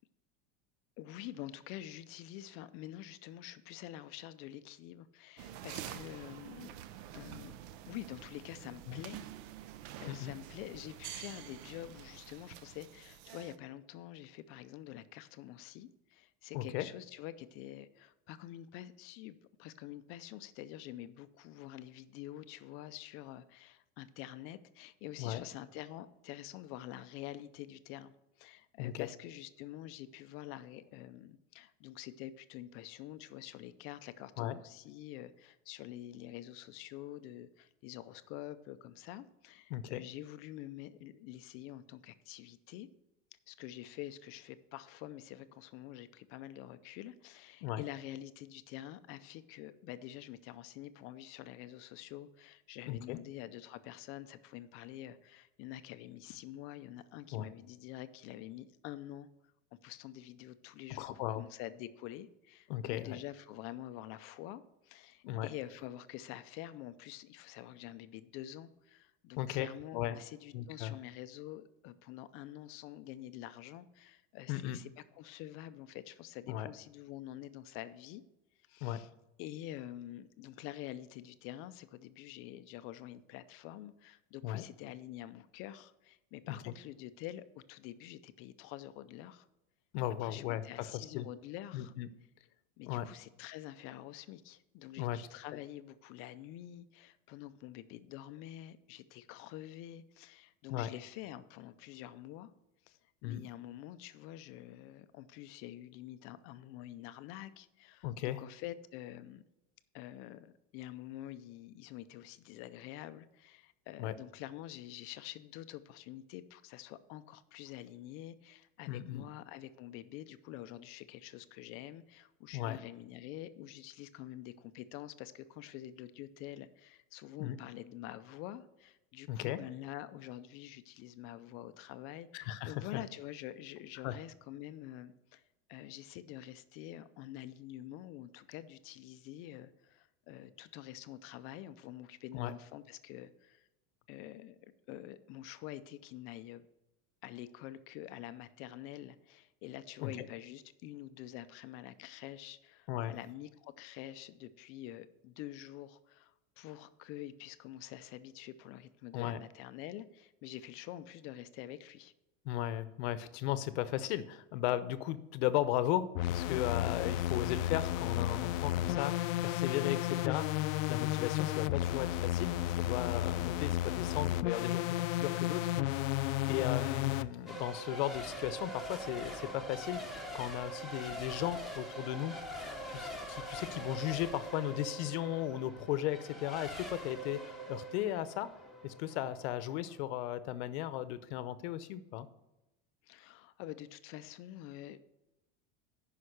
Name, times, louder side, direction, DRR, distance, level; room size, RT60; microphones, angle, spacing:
voice 1, 1.0-6.7 7.1-7.5 7.9-9.2 10.0-42.9 43.5-59.3 59.8-78.2 78.7-79.1 79.4-89.5 90.2-91.9 92.8-102.5 102.9-109.4 109.9-135.4 135.7-143.7 144.1-146.7 147.2-162.1 176.5-176.7 193.0-195.0, left 13 dB, 35° left, 12 dB, 0.4 m, -47 dB
sound 1, 5.4-13.6, right 11 dB, 55° right, 0.6 m, -48 dB
voice 2, 16.5-16.9 25.2-25.4 28.8-29.1 34.4-34.6 39.7-40.0 47.6-47.8 52.9-53.2 57.3-57.5 60.9-61.4 62.7-63.2 65.2-65.5 69.4-69.7 69.9-70.2 70.5-70.9 74.5-74.8 76.5-76.7 78.8-79.0 84.4-84.6 86.5-86.7 89.9-91.3 91.7-92.1 92.8-93.1 95.0-95.2 100.7-100.9 103.2-103.4 108.0-108.4 114.0-114.1 118.9-119.2 122.5-122.8 127.4-127.6 129.3-129.6 132.3-132.7 134.0-134.2 142.3-142.5 150.0-150.3 152.9-153.1 159.1-159.4 162.4-170.6 170.9-175.7 176.5-180.0 180.3-182.3 182.9-188.5 188.8-192.3, left 13 dB, 60° left, 14 dB, 0.8 m, -36 dB
sound 2, 166.1-177.3, left 14 dB, 90° left, 0.5 m, -33 dB
Race car auto racing / Accelerating revving vroom / Mechanisms, 177.5-190.0, equal, ahead, 1.0 m, -43 dB
9.7 x 5.7 x 6.4 m, 0.93 s
supercardioid pair, 160°, 38 cm